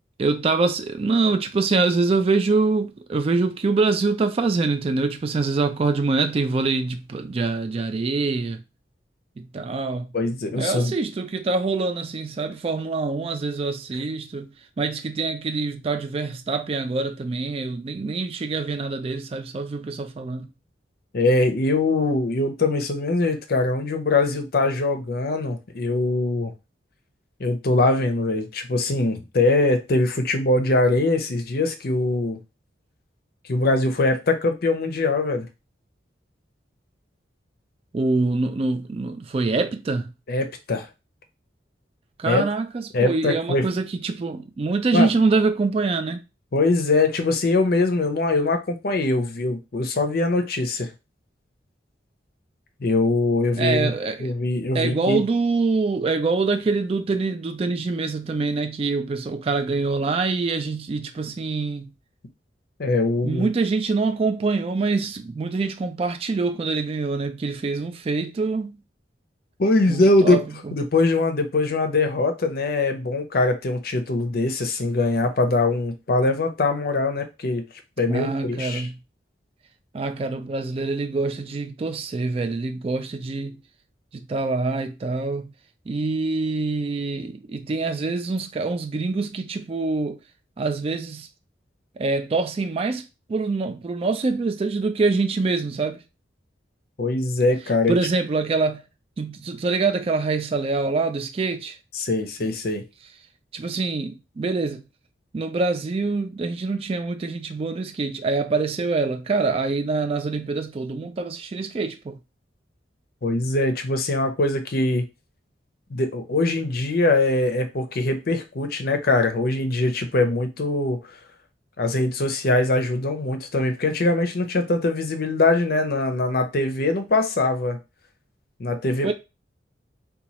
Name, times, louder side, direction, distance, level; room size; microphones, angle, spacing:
voice 1, 0.2-8.6 9.4-10.1 10.6-20.5 37.9-40.1 42.2-46.2 53.6-54.3 54.7-61.9 63.2-68.8 69.9-70.7 78.1-79.0 79.9-83.6 84.1-85.5 85.9-90.2 90.6-91.3 92.0-93.0 93.3-96.0 97.9-98.8 99.2-101.8 103.5-104.8 105.3-112.2 129.0-129.1, right 3 dB, 30° right, 0.3 m, -25 dB
voice 2, 10.1-10.9 21.1-26.5 27.4-32.4 33.5-35.5 40.3-40.9 42.2-42.4 42.9-43.7 44.9-45.1 46.5-50.9 52.8-53.9 54.2-55.2 62.8-63.5 69.6-70.4 70.7-77.6 78.0-78.9 97.0-97.9 101.9-102.8 113.2-115.1 115.9-121.0 121.8-127.8 128.6-129.1, left 2 dB, 55° left, 0.6 m, -22 dB
2.9 x 2.3 x 4.1 m
head